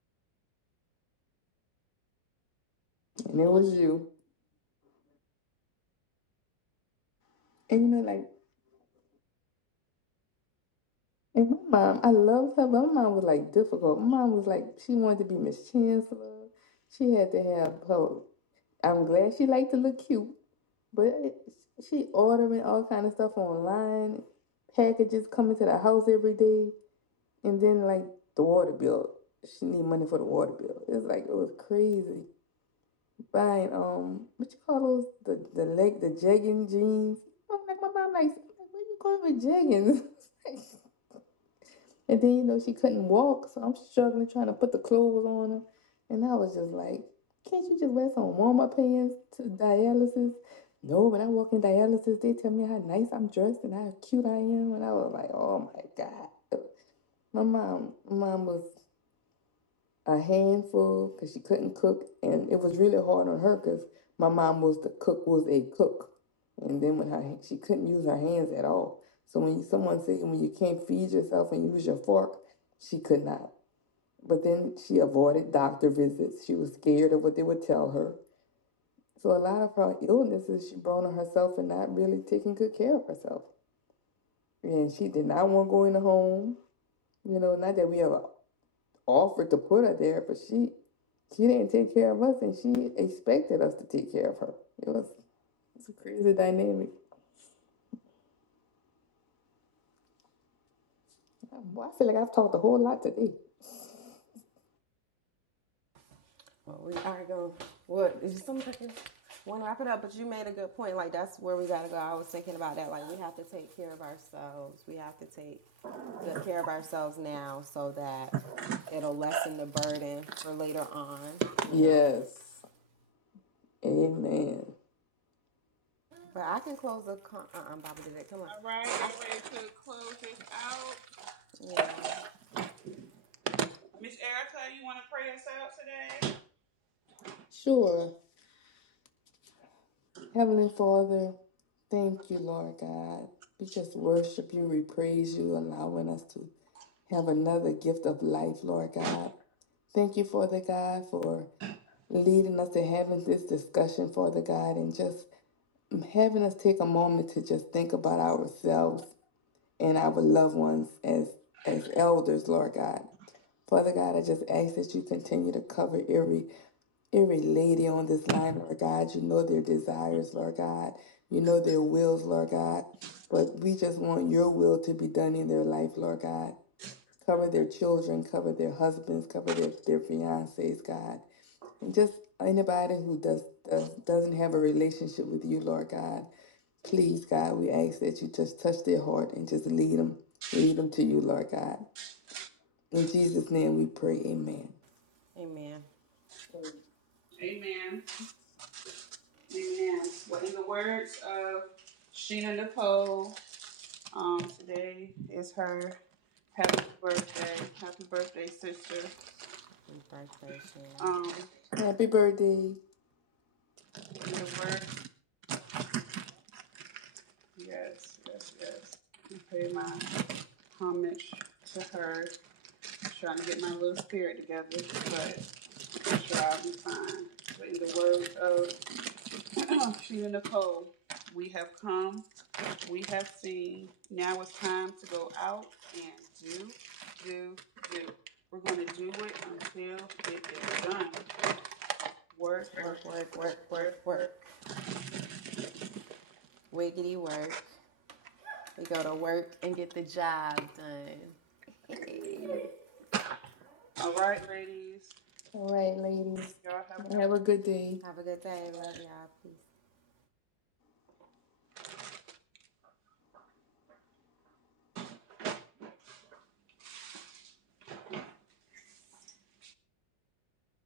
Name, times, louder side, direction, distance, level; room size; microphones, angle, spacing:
voice 1, 3.3-4.0 7.7-8.2 11.3-16.5 17.0-18.2 18.8-20.3 20.9-21.3 21.9-24.2 24.7-26.7 27.4-28.1 28.4-29.1 29.5-32.2 33.3-34.2 34.7-37.2 37.5-38.3 38.6-40.0 40.4-40.6 42.1-45.6 46.1-47.0 47.5-56.6 57.3-58.6 60.1-63.8 64.2-65.9 66.6-68.9 69.3-72.3 72.8-73.5 74.2-78.1 79.2-83.4 84.6-86.6 87.2-88.2 89.1-90.7 91.4-94.5 94.8-95.1 96.0-96.9 101.5-103.3 103.6-104.1 121.7-122.2 123.8-124.7 137.5-138.1 140.3-141.3 141.9-143.3 143.6-146.5 147.1-149.3 149.9-151.5 152.1-155.2 155.9-159.0 159.8-161.3 161.6-163.0 163.7-166.6 167.1-170.9 171.3-172.8 173.3-176.5 177.3-181.2 181.8-182.1 182.4-186.3 186.9-190.2 190.5-191.8 192.9-194.7 196.5-196.7 211.8-212.8 255.5-256.5 257.0-258.0, left 6 dB, 45° left, 1.7 m, -27 dB
voice 2, 106.7-115.6 116.2-118.3 118.9-122.0 126.1-128.5 129.0-129.1 131.6-131.9 195.4-195.9 199.4-199.5 209.9-211.0 242.8-244.6 246.7-247.8 248.1-251.4 251.7-253.1 253.8-253.9 258.0-259.6, right 6 dB, 45° right, 1.2 m, -37 dB
voice 3, 115.8-116.5 118.4-119.5 119.8-119.9 121.4-121.7 128.5-133.1 133.4-136.4 137.2-137.4 140.1-140.4 143.7-143.8 146.7-146.9 149.0-149.3 151.6-151.8 161.6-161.8 168.3-168.6 173.0-173.2 176.8-177.0 177.3-177.4 179.5-179.7 181.6-181.7 183.8-183.9 186.8-186.9 190.4-190.7 192.0-192.5 193.0-193.1 196.3-196.7 197.3-198.3 198.6-199.1 199.5-206.0 206.5-209.7 210.3-211.9 213.9-215.0 215.5-217.1 217.6-219.0 219.2-222.4 222.8-232.3 232.5-238.2 238.5-244.3 244.7-246.4 247.5-247.6 251.9-252.6 253.1-253.5 254.0-255.1 256.4-257.1 258.7-259.0 261.8-262.4 263.3-263.4 264.9-266.4 266.8-267.5 267.8-268.4 268.7-268.8 269.6-269.7, right 8 dB, 60° right, 1.6 m, -36 dB
25.0 x 10.5 x 3.9 m
omnidirectional pair, 2.0 m